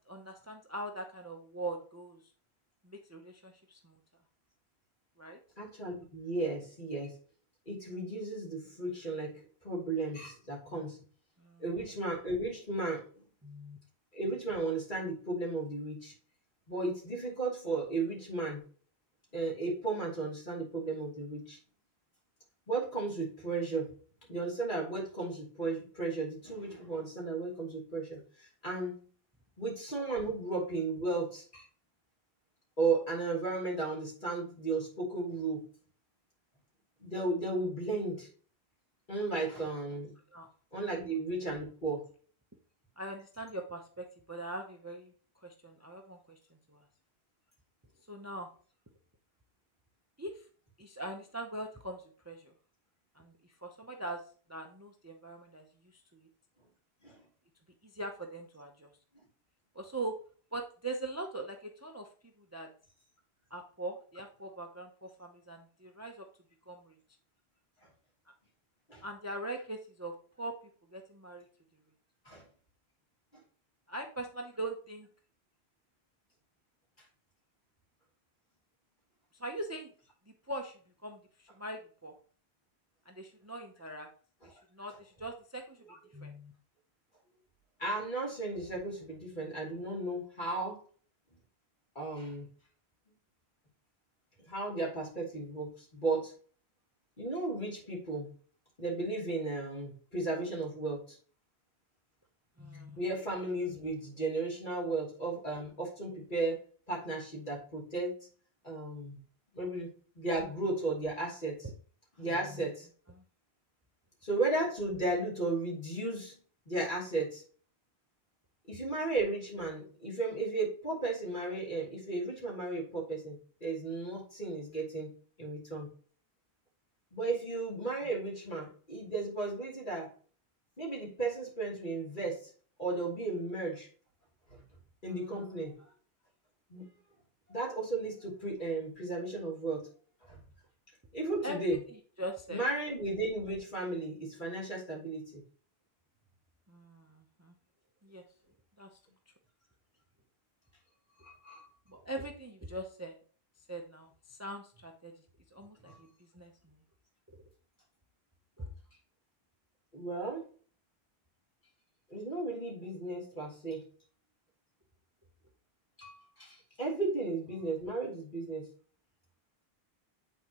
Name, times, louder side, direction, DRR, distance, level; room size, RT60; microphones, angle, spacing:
voice 1, 0.1-2.2 2.8-4.0 5.2-5.4 10.7-10.9 11.4-11.6 13.4-13.8 40.3-40.5 43.0-45.1 45.4-46.4 46.7-46.8 48.1-48.5 50.2-50.4 50.8-52.5 53.2-53.3 53.6-54.2 54.5-55.6 56.1-56.3 57.8-58.9 59.7-60.1 60.5-62.1 62.5-62.7 63.5-66.3 66.7-67.0 69.0-70.5 70.9-71.4 73.9-75.1 79.4-79.9 80.5-80.7 81.0-82.1 83.1-84.1 84.5-85.8 86.1-86.5 102.6-103.0 113.1-113.2 135.1-135.4 141.4-141.6 142.2-142.7 146.7-147.5 148.0-148.2 148.8-148.9 151.9-153.2 153.7-155.1 155.5-155.9 156.3-156.7 158.6-158.7, right 1 dB, 20° right, 3 dB, 0.6 m, -41 dB
voice 2, 5.6-7.2 7.7-11.0 11.6-13.0 14.1-16.1 16.7-18.6 19.3-21.6 22.7-23.9 24.3-28.9 29.6-31.7 32.8-35.6 37.0-38.3 39.1-40.1 40.7-42.0 57.0-57.2 68.9-69.0 72.2-72.4 85.9-86.0 87.8-90.8 91.9-92.5 94.5-96.3 97.2-98.3 98.8-101.2 103.0-108.1 108.6-109.2 109.5-111.7 112.2-112.9 114.2-116.4 116.7-117.4 118.7-125.1 125.4-125.9 127.1-130.1 130.8-132.5 132.8-133.9 134.5-134.6 135.0-135.7 136.7-136.8 137.5-139.8 140.3-140.4 141.1-141.8 142.5-145.4 151.2-151.7 155.8-156.0 159.9-160.4 162.1-163.8 166.0-168.7, right 3 dB, 50° left, -3 dB, 3.0 m, -35 dB
8.4 x 4.3 x 2.9 m, 0.42 s
omnidirectional pair, 1.1 m